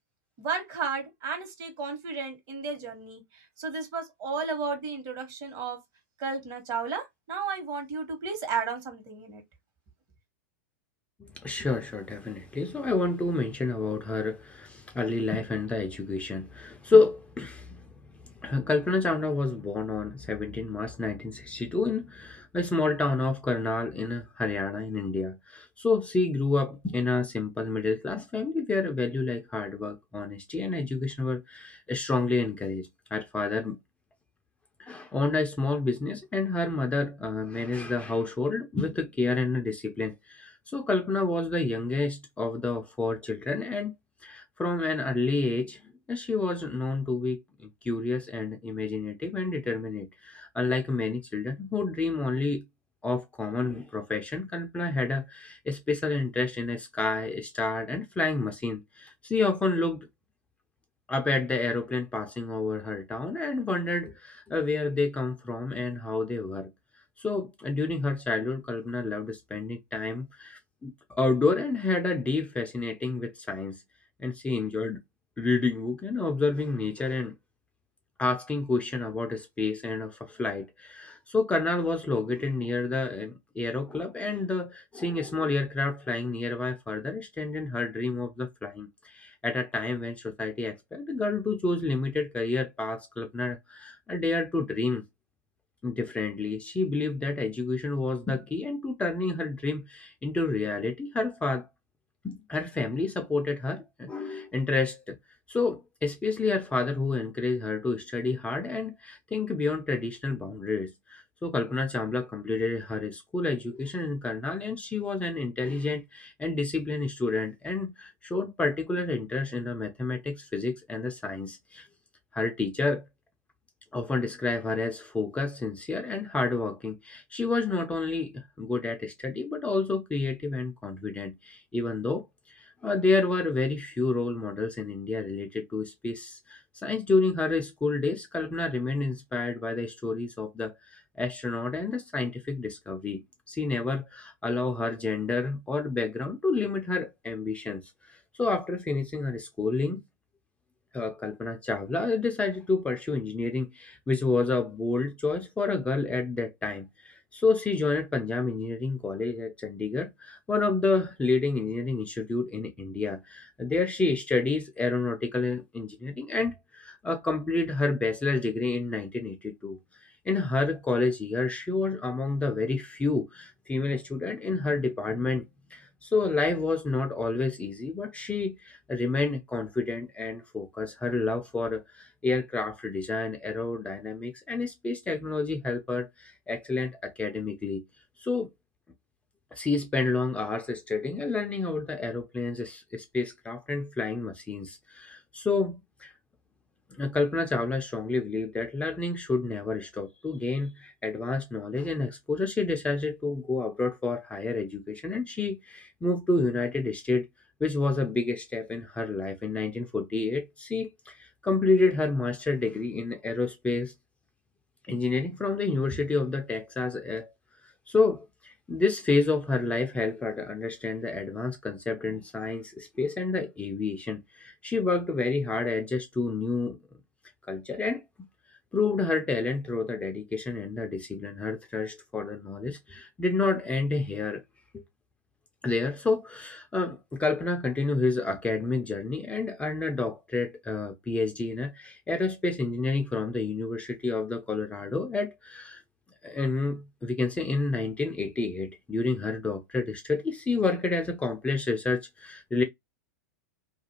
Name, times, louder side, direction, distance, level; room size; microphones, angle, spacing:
voice 1, 0.4-5.8 6.2-9.4, right 5 dB, 45° right, 1.2 m, -33 dB
voice 2, 11.2-17.8 18.4-33.8 34.8-43.9 44.2-45.8 46.1-52.6 53.0-60.1 61.1-66.7 67.2-73.8 74.2-75.0 75.4-77.3 78.2-95.0 95.8-101.7 102.2-105.2 105.5-121.9 122.3-123.0 123.9-143.2 143.5-150.0 150.9-175.4 175.7-187.8 188.2-188.5 189.5-196.1 196.9-207.3 207.6-213.9 214.9-217.3 217.9-226.8 227.5-228.0 228.7-234.4 234.7-234.8 235.6-245.8 246.2-252.6, left 3 dB, 15° left, 0.5 m, -29 dB
2.5 x 2.3 x 2.8 m
hypercardioid pair, 100°, 10 cm